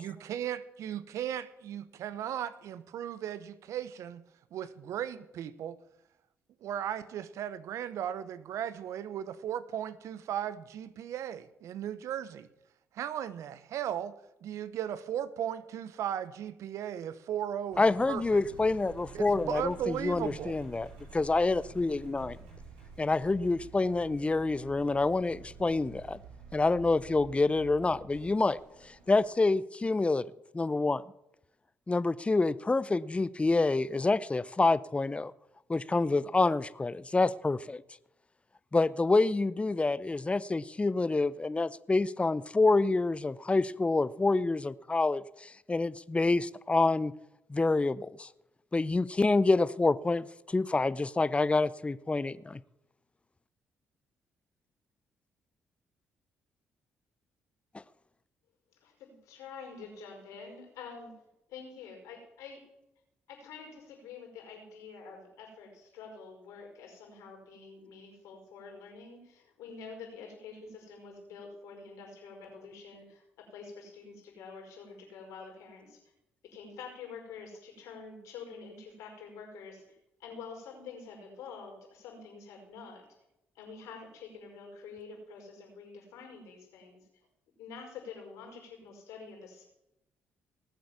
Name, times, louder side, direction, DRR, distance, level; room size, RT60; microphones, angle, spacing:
voice 1, 0.0-4.2 4.5-5.8 6.6-12.5 12.9-14.1 14.4-18.2 19.1-20.6, right 10 dB, 70° right, 15 dB, 1.0 m, -36 dB
Engine, 17.7-29.3, right 5 dB, 90° right, 4.8 m, -50 dB
voice 2, 17.8-22.4 23.0-26.2 26.5-28.6 28.8-30.2 30.5-31.0 31.9-35.3 35.7-37.8 38.7-47.1 47.5-48.3 48.7-52.6, left 3 dB, 20° left, 18 dB, 0.7 m, -27 dB
voice 3, 58.8-61.1 61.5-62.6 63.3-76.0 76.4-83.1 83.6-87.0 87.6-89.6, left 5 dB, 75° left, 1 dB, 5.3 m, -47 dB
19.0 x 7.6 x 7.2 m, 0.89 s
hypercardioid pair, 50°, 5 cm